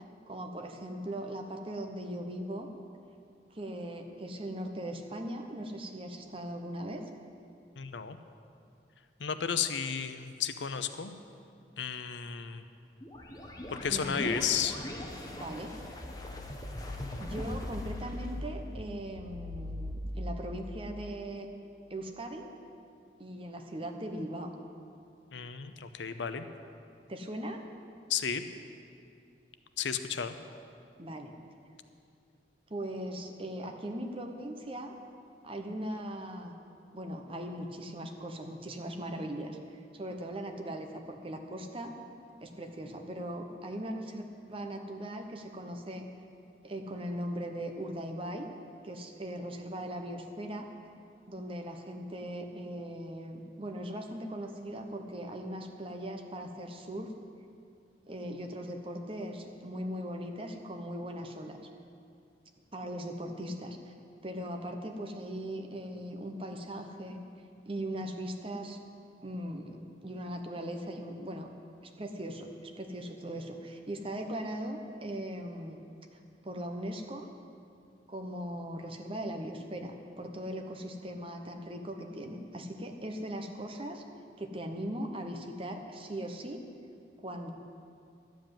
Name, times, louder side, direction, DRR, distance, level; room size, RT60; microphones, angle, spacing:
voice 1, 0.3-2.7 3.5-7.0 13.9-14.3 15.4-15.8 17.2-21.5 21.9-22.5 23.2-24.5 27.1-27.6 31.0-31.3 32.7-34.9 35.4-36.5 36.9-39.6 39.9-41.9 42.4-46.0 46.6-48.5 48.8-50.7 51.3-57.1 58.1-61.6 62.7-63.8 64.2-67.2 67.6-68.8 69.2-71.5 71.8-75.8 76.4-77.3 78.1-84.0 84.4-86.6 87.2-87.5, right 1 dB, 30° right, 4 dB, 1.0 m, -39 dB
voice 2, 7.8-8.2 9.2-11.1 11.8-12.6 13.7-14.7 25.3-26.5 28.1-28.4 29.8-30.3, left 7 dB, 90° left, 9 dB, 0.7 m, -33 dB
sound 1, 13.0-19.9, left 1 dB, 20° left, 1.1 m, -40 dB
11.5 x 7.8 x 9.0 m, 2.4 s
head